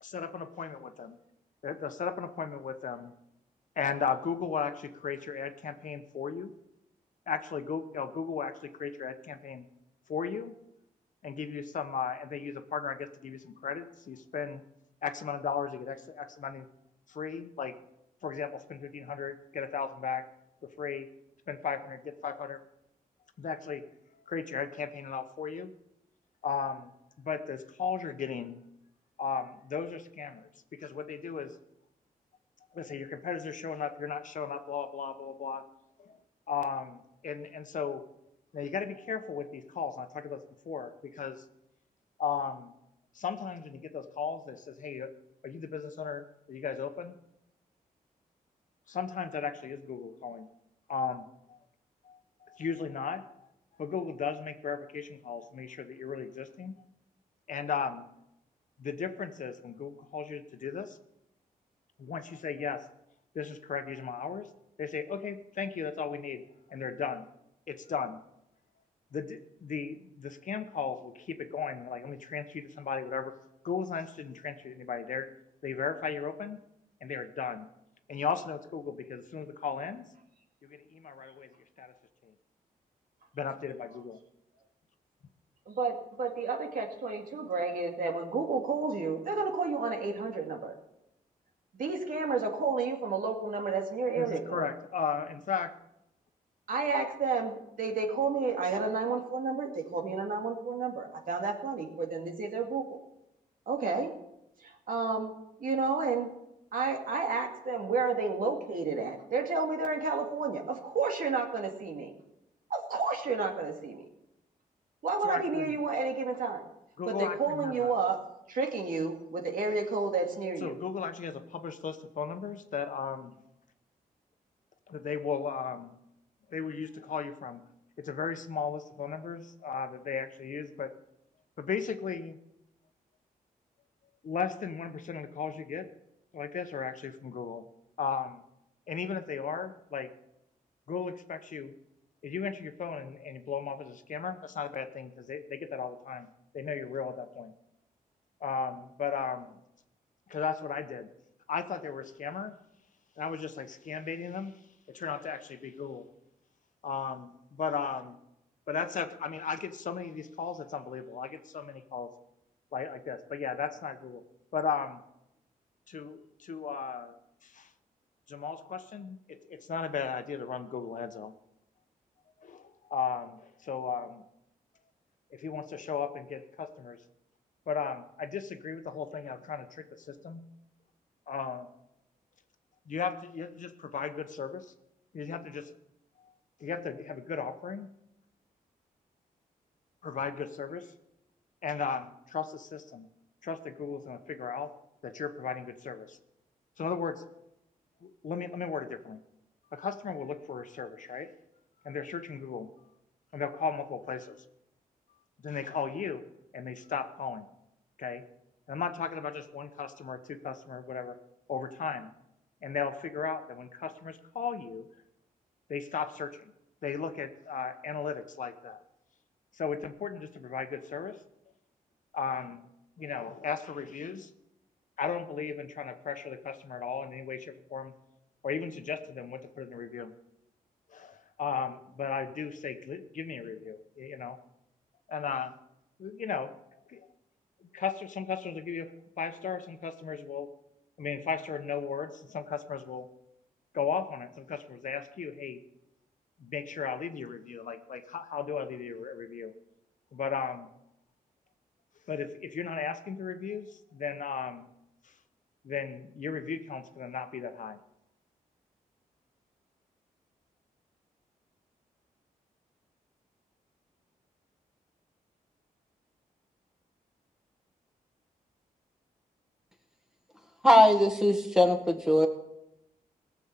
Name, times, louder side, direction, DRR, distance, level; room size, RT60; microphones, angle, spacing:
voice 1, 0.0-1.2 1.6-3.1 3.8-6.5 7.3-9.7 10.1-10.5 11.2-14.6 15.0-16.7 17.1-17.8 18.2-20.3 20.6-21.1 21.5-22.6 23.4-23.9 24.1-25.7 26.4-28.6 29.2-31.6 32.7-35.7 36.0-36.2 36.5-38.1 38.5-41.4 42.2-42.7 43.1-45.2 45.4-47.1 48.9-50.5 50.9-51.6 52.0-53.4 53.8-56.7 57.5-58.1 58.8-61.0 62.0-62.9 63.3-64.5 64.8-67.3 67.7-68.2 69.1-73.4 73.6-75.3 75.6-76.6 77.0-77.7 78.1-80.1 80.6-81.5 81.8-81.9 82.2-82.3 83.3-84.2 94.2-95.8 115.2-115.6 117.0-117.9 120.6-123.4 124.9-126.0 126.5-127.7 128.0-131.0 131.6-132.4 134.2-135.9 136.3-137.7 138.0-138.4 138.9-140.1 140.9-141.8 142.2-147.5 148.4-149.6 150.3-151.1 151.5-152.6 153.2-154.6 154.9-156.1 156.8-158.2 158.7-162.1 162.7-164.2 164.5-165.0 165.9-167.2 167.4-167.7 168.3-171.3 172.4-174.2 175.3-177.0 177.7-180.5 181.3-181.7 182.9-184.7 185.1-185.8 186.6-187.9 190.0-190.9 191.6-193.1 193.4-194.8 195.0-196.2 196.8-197.2 198.0-199.2 199.7-201.3 201.8-202.7 203.3-204.4 205.4-206.3 206.5-207.5 208.0-208.2 208.7-211.2 211.5-212.1 212.6-214.9 215.7-216.5 216.8-218.8 219.5-221.2 222.1-222.7 223.0-224.3 225.0-227.9 228.4-230.1 230.9-234.4 235.1-235.5 236.0-237.1 237.7-240.5 241.0-243.1 243.7-245.6 246.4-249.5 250.1-250.7 252.1-254.7 255.0-255.1 255.6-257.8, left 6 dB, 60° left, 9 dB, 1.0 m, -36 dB
voice 2, 85.7-90.7 91.7-94.7 96.7-103.0 103.7-104.1 104.6-105.3 105.6-106.3 106.7-112.1 112.7-114.0 115.0-116.6 117.1-118.2 118.5-120.7, right 4 dB, 70° right, 3 dB, 2.2 m, -31 dB
voice 3, 270.6-272.3, left 1 dB, 5° right, 5 dB, 1.7 m, -21 dB
18.0 x 7.2 x 7.3 m, 0.83 s
wide cardioid pair, 115°, 15 cm